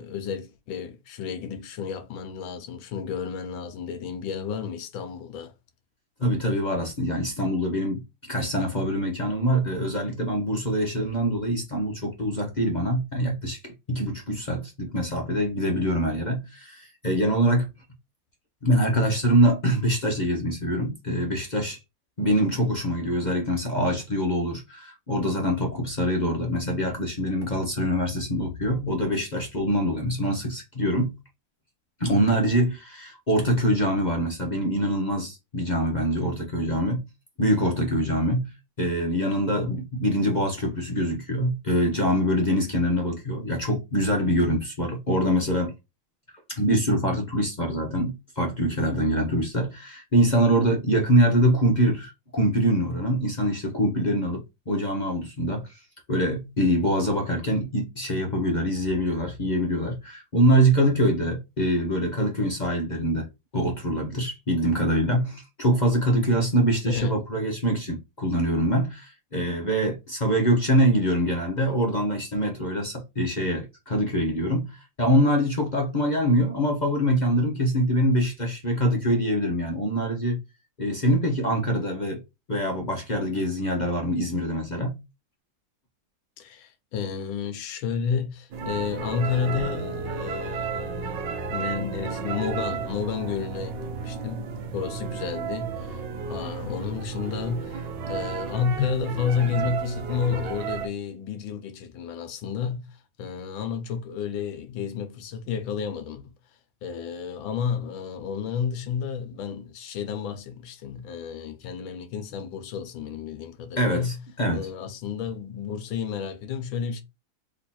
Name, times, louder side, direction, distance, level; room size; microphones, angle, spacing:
voice 1, 0.0-5.5 66.8-67.2 86.4-94.5 94.7-96.0 96.3-102.9 103.2-106.3 106.8-114.2 114.5-117.0, left 7 dB, 85° left, 1.6 m, -31 dB
voice 2, 6.2-17.7 18.6-21.8 22.2-31.1 32.0-37.0 37.4-45.7 46.5-55.8 56.1-63.3 63.5-80.4 80.8-82.2 82.5-85.0 113.8-114.6, equal, 35° left, 0.7 m, -24 dB
sound 1, 88.5-100.9, right 5 dB, 75° right, 1.5 m, -33 dB
3.9 x 3.0 x 4.1 m
omnidirectional pair, 2.1 m